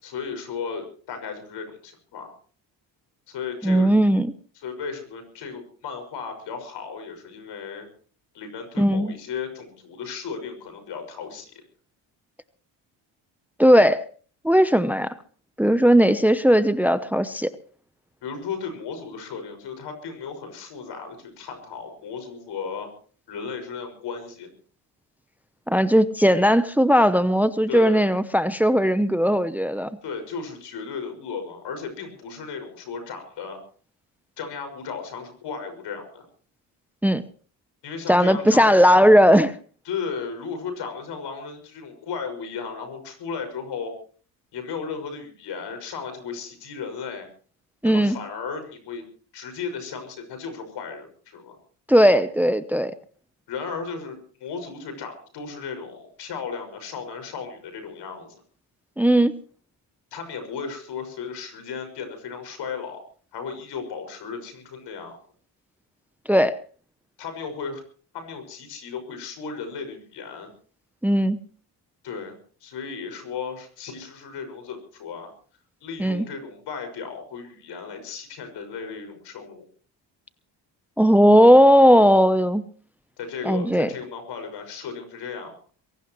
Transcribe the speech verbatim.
所以说大概就是这种情况。所以这个，嗯，所以为什么这个漫画比较好，也是因为里面对某一嗯，些种族的设定可能比较讨喜。对，为什么呀？比如说哪些设计比较讨喜？比如说对魔族的设定，就是它并没有很复杂的去探讨魔族和人类之间的关系。啊，就简单粗暴的魔族就是那对种反社会人格，我觉得。对，就是绝对的恶嘛，而且并不是那种说长得张牙舞爪像是怪物这样的，嗯，因为像长得这样就不像狼是，人。对，如果说长得像狼人这种怪物一样，然后出来之后也没有任何的语言，上来就会袭击人类，那么反嗯，而你会直接的相信他就是坏人，是吗？对对对，然而就是魔族却长得都是这种漂亮的少男少女的这种样子，嗯，他们也不会说随着时间变得非常衰老，还会依旧保持着青春的样子。对，他们又会，他们又极其的会说人类的语言，嗯对，所以说其实是这种怎么说啊？利用这嗯，种外表和语言来欺骗人类的一种生物，哦，在这个在这个感觉。漫画里边设定是这样。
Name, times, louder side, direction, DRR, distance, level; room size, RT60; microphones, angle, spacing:
voice 1, 0.0-2.3 3.3-3.9 4.5-7.9 8.3-11.6 18.2-22.9 23.3-24.5 27.7-28.1 30.0-33.6 34.4-36.3 37.8-38.8 39.8-43.9 44.5-47.3 47.8-49.0 49.3-51.6 53.5-58.4 60.1-63.0 63.3-65.2 67.2-67.8 68.1-70.5 72.0-75.3 75.8-79.6 83.2-85.5, left 5 dB, 70° left, 7 dB, 6.1 m, -35 dB
voice 2, 3.6-4.3 8.8-9.1 13.6-14.0 14.4-15.1 15.6-17.5 25.7-29.9 37.0-37.2 38.1-39.5 47.8-48.2 51.9-52.9 59.0-59.4 66.3-66.6 71.0-71.4 76.0-76.3 81.0-82.6 83.4-83.9, equal, 5° right, 13 dB, 0.8 m, -17 dB
23.0 x 17.5 x 3.1 m, 0.43 s
cardioid pair, 80°, 42 cm